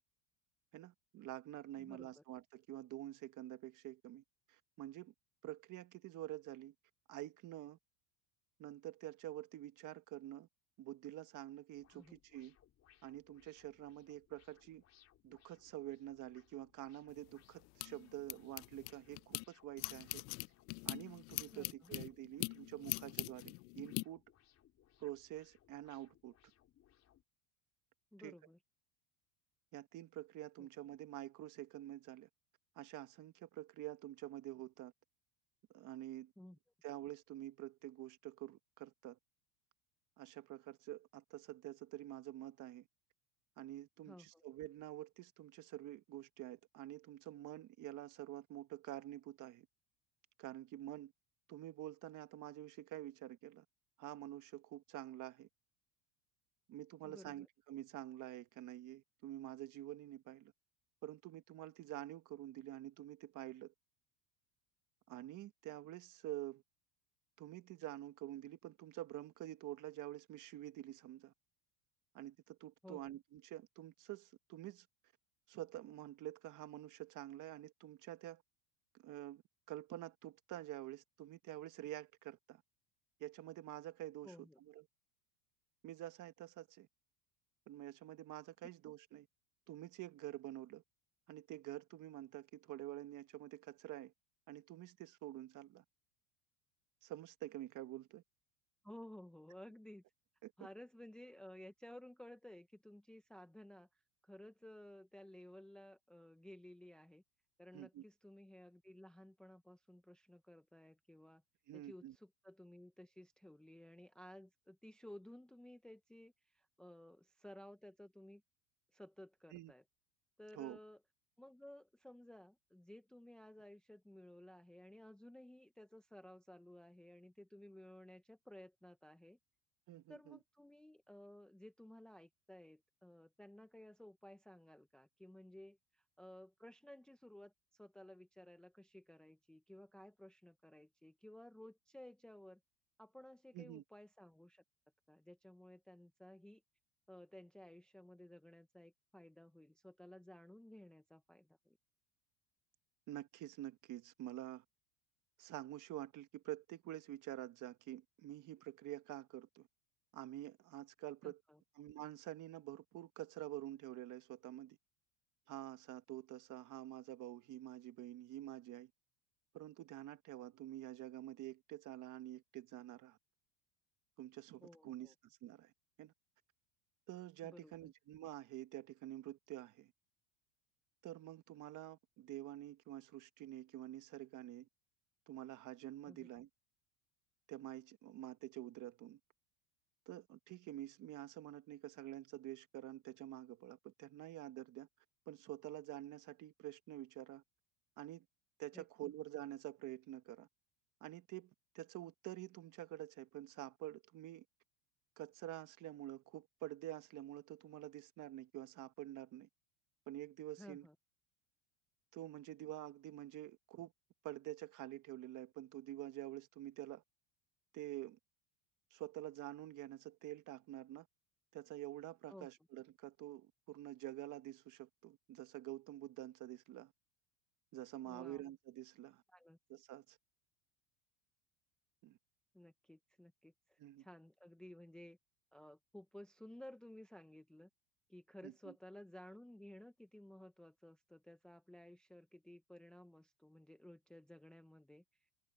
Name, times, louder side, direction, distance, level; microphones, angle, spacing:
voice 1, 0.7-4.2 4.5-5.1 5.4-6.7 7.1-7.8 8.6-10.5 10.8-12.6 13.0-14.8 15.2-20.2 20.8-24.2 25.0-26.4 28.2-28.3 29.7-32.3 32.8-34.9 35.7-36.3 36.8-39.2 40.2-42.9 43.6-49.7 50.4-51.1 51.5-53.7 54.0-55.5 56.7-60.5 61.0-63.7 65.1-66.6 67.4-71.3 72.1-74.9 75.5-78.4 78.9-79.4 79.7-82.6 83.2-84.8 85.8-86.9 87.7-89.3 89.7-90.8 91.3-94.1 94.5-95.8 97.0-98.2 100.4-100.5 107.7-108.0 111.7-112.2 119.5-119.7 120.5-120.8 129.9-130.4 143.5-143.8 153.1-154.6 155.4-159.7 160.1-161.4 161.8-164.8 165.5-168.9 169.5-173.2 174.2-175.7 176.0-176.1 177.1-179.9 181.0-184.7 185.3-186.5 187.5-189.2 190.1-194.9 195.3-197.4 198.0-198.3 198.6-200.5 201.0-204.5 205.2-209.5 210.1-210.9 212.1-213.9 214.2-217.0 217.7-218.2 218.9-221.1 221.5-226.9 227.7-229.2 229.7-230.2 232.0-232.2 233.8-234.1 238.4-238.7, right 14 dB, 40° right, 1.6 m, -48 dB
voice 2, 1.8-2.2 11.9-12.1 21.5-21.9 28.1-28.6 30.6-30.7 36.4-36.6 44.1-44.4 57.0-57.5 72.8-73.1 84.2-84.6 98.8-100.0 100.6-107.2 107.6-111.4 111.7-118.4 118.9-119.8 120.4-121.0 121.4-129.4 130.1-142.6 143.0-144.6 145.1-146.6 147.1-151.8 161.2-161.6 174.6-175.1 177.4-177.7 186.0-186.3 198.7-198.8 210.6-211.0 222.3-222.5 228.1-228.4 229.3-229.6 232.5-235.2 235.5-237.7 238.1-245.3, left 1 dB, ahead, 0.7 m, -57 dB
sound 1, 11.7-27.2, left 11 dB, 30° left, 4.3 m, -71 dB
sound 2, 17.1-19.4 19.8-24.0, left 24 dB, 70° left, 0.8 m, -43 dB
supercardioid pair, 150°, 48 cm